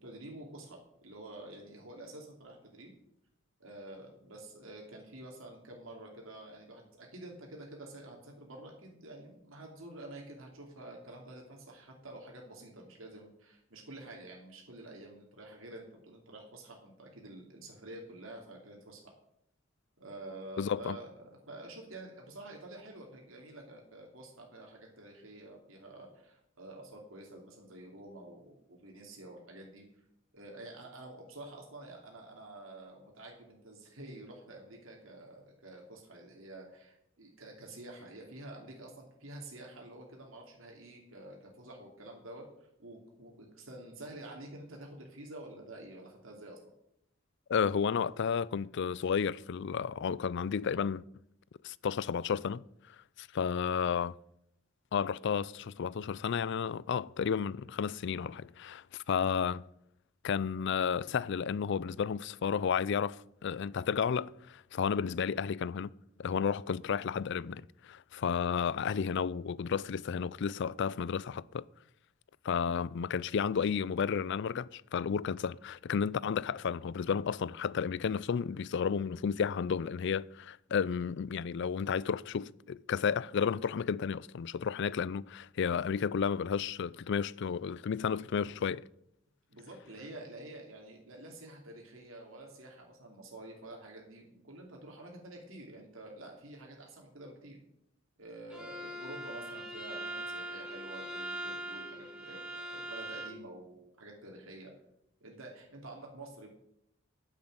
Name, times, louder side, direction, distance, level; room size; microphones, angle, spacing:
voice 1, 0.0-2.9 3.6-19.0 20.0-21.1 21.5-29.8 30.3-46.6 89.5-97.6 98.2-104.7 105.2-106.5, right 1 dB, 80° right, 2.8 m, -49 dB
voice 2, 20.6-21.0 47.5-51.0 51.6-52.6 53.2-54.2 54.9-59.7 60.2-65.9 66.2-71.7 72.4-88.8, left 6 dB, 60° left, 0.4 m, -32 dB
Bowed string instrument, 98.5-103.4, right 1 dB, 5° right, 2.3 m, -41 dB
9.6 x 7.9 x 7.9 m
head